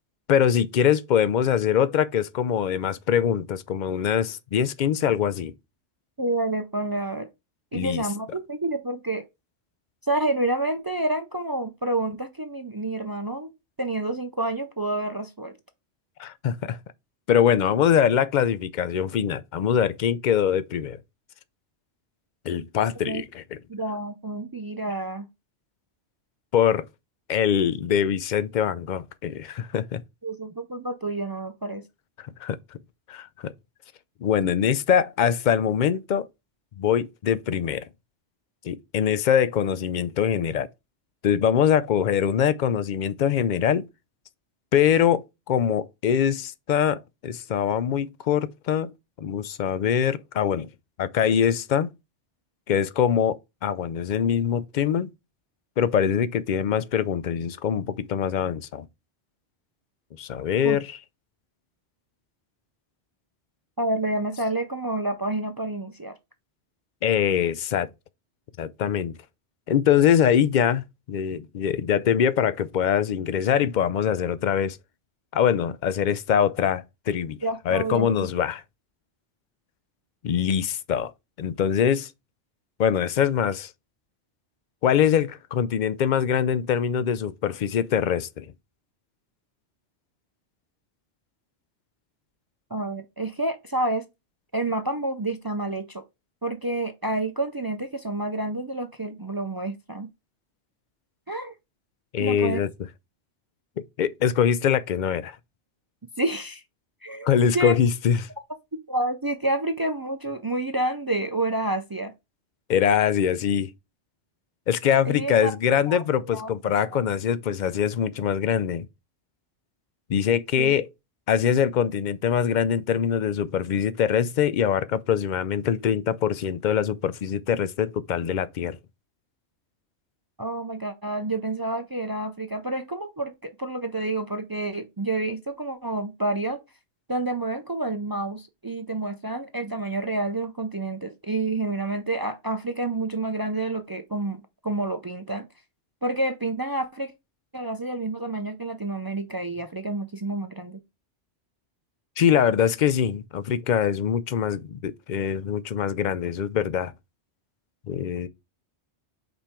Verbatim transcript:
Pero si quieres podemos hacer otra que es como de más preguntas, como unas diez quince algo así. Sí, dale, ponle a ver. Y que sean más Listo. difíciles porque, o sea, genuinamente eran como preguntas que mi, mi hermano, teniendo cinco años, pudo haber resuelto. Pero bueno, vamos a ver la clasificación final. Vamos a ver quién quedó de primero. El Patrick. Mentira, mentira. Por el de Vicente Van Gogh. eh. Eso fue culpa tuya, no me parece. Bueno, en esta, hasta el momento, voy de primera, ¿sí? En esta de conocimiento general. Entonces vamos a coger una de conocimiento general, pero como esta estaba muy corta, vamos a ver. Ah, bueno, acá hay esta, que es como, ah, bueno, es el mismo tema, pero parece que tiene más preguntas y es como un poquito más avanzado. Vamos a ver. A ver, ya me sale como la página para iniciar. Exacto, exactamente. Entonces ahí ya, eh, ya, ya te envía para que puedas ingresar y podamos hacer otra vez. Ah, bueno, hacer esta otra Ya trivia. A ver cómo estoy. nos va. Listo. Entonces, bueno, esta es más. ¿Cuál es el continente más grande en términos de superficie terrestre? A ver, es que, ¿sabes? El mapa mundi está mal hecho, porque hay continentes que son más grandes de los que lo muestran. No puedes. Esa- eh, escogiste la que no era. Sí, ¿Cuál yo escogiste? no sé si es que África es mucho, muy grande, o era Asia. Era Asia, sí. Es que Sí, África es estaba grande, pero pues comparada con Asia, pues Asia es mucho más grande. Dice sí, que Asia es el continente más grande en términos de superficie terrestre y abarca aproximadamente el treinta por ciento de la superficie terrestre total de la Tierra. oh my God, yo pensaba que era África, pero es como porque, por lo que te digo, porque yo he visto como varios donde mueven como el mouse y te muestran el tamaño real de los continentes y genuinamente Á- África es mucho más grande de lo que como, como lo pintan, porque pintan a África casi del mismo tamaño que Latinoamérica y África es muchísimo más grande. Sí, la verdad es que sí. África es mucho más, de- es mucho más grande, eso es verdad. Eh,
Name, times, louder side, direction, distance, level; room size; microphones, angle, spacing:
voice 1, 0.3-5.5 7.7-8.0 16.2-16.8 17.3-21.0 22.4-23.6 26.5-26.8 27.3-30.0 32.2-32.6 33.1-33.5 34.2-36.3 36.8-37.9 38.6-40.7 41.2-43.9 44.7-48.9 49.2-50.7 51.0-51.9 52.7-53.4 53.6-55.1 55.8-58.9 60.2-61.0 67.0-67.9 68.6-69.1 69.7-74.8 75.3-77.4 77.7-78.6 80.2-81.1 81.4-82.1 82.8-83.7 84.8-88.5 102.1-102.7 104.0-105.4 107.2-108.2 112.7-113.7 114.7-118.9 120.1-120.9 121.3-128.8 152.2-156.9 157.9-158.3, left 8 dB, 60° left, 0.5 m, -23 dB
voice 2, 6.2-7.3 7.7-9.2 10.1-13.5 13.8-15.6 23.0-23.2 23.7-25.3 30.2-31.8 60.6-60.8 63.8-66.1 77.4-78.3 92.7-94.1 94.5-96.0 96.4-100.1 101.3-101.5 102.2-102.6 106.2-106.6 107.0-107.3 107.5-107.8 108.9-112.1 115.0-115.5 115.9-116.0 116.3-116.5 116.9-117.0 120.6-120.7 130.4-136.6 137.1-145.5 146.0-147.1 147.5-150.8, right 2 dB, 35° right, 0.4 m, -29 dB
5.4 x 4.4 x 4.3 m
omnidirectional pair, 1.2 m